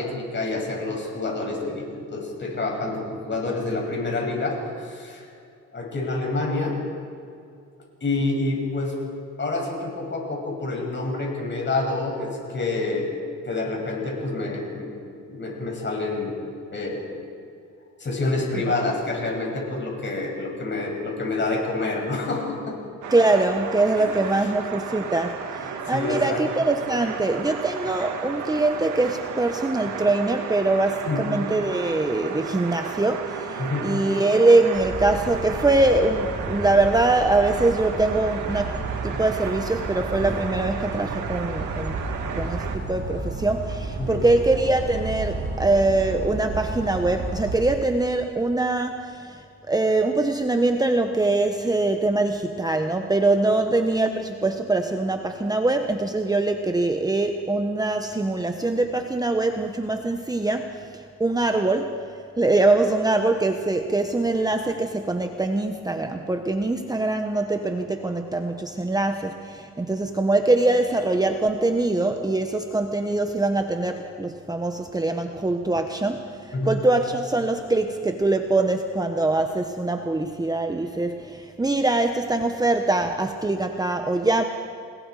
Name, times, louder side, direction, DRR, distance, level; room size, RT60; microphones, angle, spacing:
voice 1, 0.0-5.3 5.7-6.8 8.0-8.9 9.4-13.1 13.4-15.0 15.3-16.3 16.7-17.0 18.0-22.8 24.0-24.1 25.9-26.4 31.0-31.2 33.6-33.9 44.0-44.2 76.5-76.8, left 2 dB, 40° left, -1 dB, 7.6 m, -27 dB
sound 1, 23.0-42.8, right 6 dB, 80° right, 2.2 m, -34 dB
voice 2, 23.1-42.0 42.3-62.0 62.4-84.4, right 2 dB, 15° right, 5 dB, 1.1 m, -23 dB
sound 2, 34.7-47.6, right 3 dB, 35° right, 3.8 m, -32 dB
30.0 x 20.0 x 5.0 m, 2.4 s
cardioid pair, 90°, 30 cm